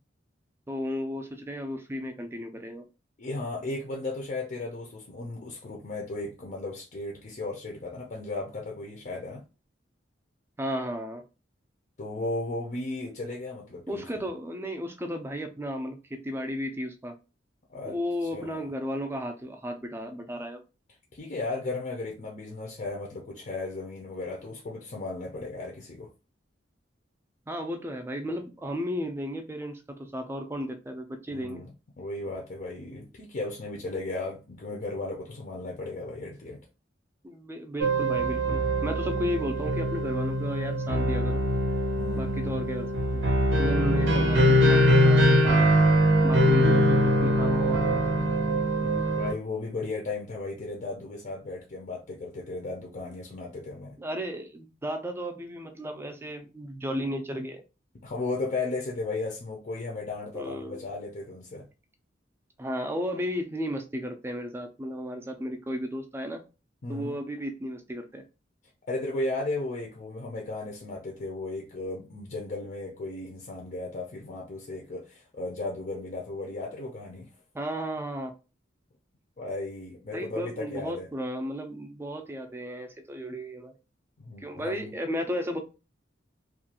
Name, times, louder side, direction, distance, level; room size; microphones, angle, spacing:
voice 1, 0.7-2.9 10.6-11.2 13.9-17.2 17.9-20.6 27.5-31.6 37.2-41.4 42.1-43.3 43.6-45.7 46.2-48.0 54.0-57.6 60.3-60.8 62.6-66.4 66.9-68.2 77.5-78.3 80.1-83.7 84.4-85.6, equal, 15° right, 0.4 m, -34 dB
voice 2, 3.2-9.4 12.0-14.3 17.7-18.7 21.1-26.1 31.3-36.6 42.0-42.7 48.8-54.0 58.0-61.7 66.8-67.2 68.9-77.3 79.4-81.1 84.2-84.9, left 2 dB, 45° left, 0.5 m, -35 dB
sound 1, 37.8-49.3, equal, 90° right, 0.7 m, -23 dB
2.4 x 2.3 x 2.8 m
head